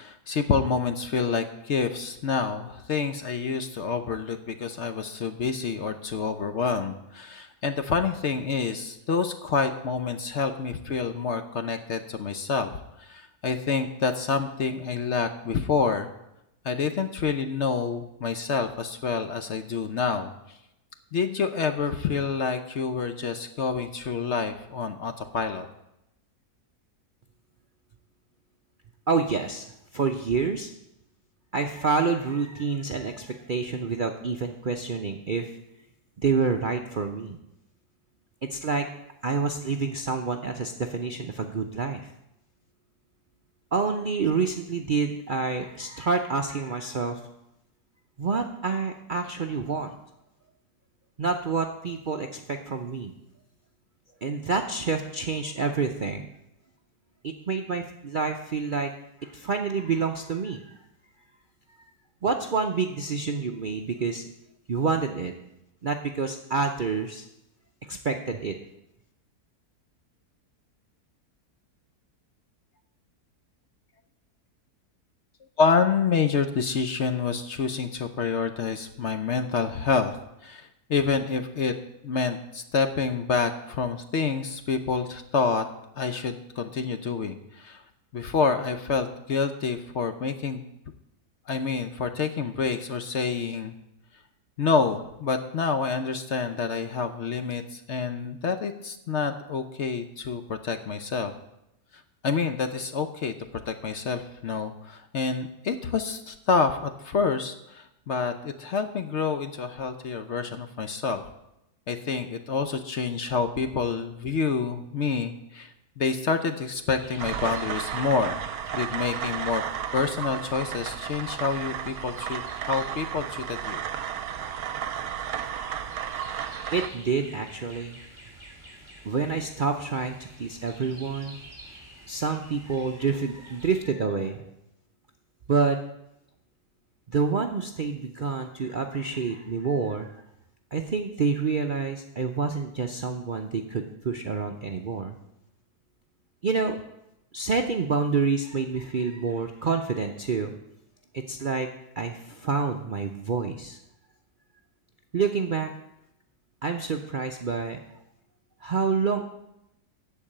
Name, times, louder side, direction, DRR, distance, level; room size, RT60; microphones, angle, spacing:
voice 1, 0.0-12.7 13.0-16.1 16.6-20.6 21.1-25.7 75.6-80.2 80.4-81.7 82.0-85.6 86.0-87.8 88.1-90.6 91.5-93.7 94.6-101.3 102.2-103.3 103.7-111.2 111.9-118.4 118.7-119.6 119.9-123.8, left 5 dB, 60° left, 8 dB, 0.8 m, -28 dB
voice 2, 29.1-29.7 29.9-30.7 31.5-35.5 36.2-37.4 38.4-38.9 39.2-42.1 43.7-47.2 48.2-50.0 51.2-53.1 54.2-56.3 57.2-58.9 59.2-60.8 62.2-64.3 64.7-65.3 65.8-67.2 67.9-68.6 125.4-125.8 126.7-128.0 129.0-131.4 132.1-134.5 135.5-135.8 137.1-140.1 140.7-145.2 146.4-146.8 147.3-150.5 151.1-151.7 152.0-153.8 155.1-155.7 156.6-157.8 158.6-159.2, right 5 dB, 55° right, 4 dB, 0.5 m, -28 dB
sound 1, 117.0-133.8, right 1 dB, 15° right, 2.6 m, -49 dB
sound 2, 117.2-126.9, right 9 dB, 70° right, 1.1 m, -33 dB
14.0 x 4.7 x 8.8 m, 0.85 s
omnidirectional pair, 1.7 m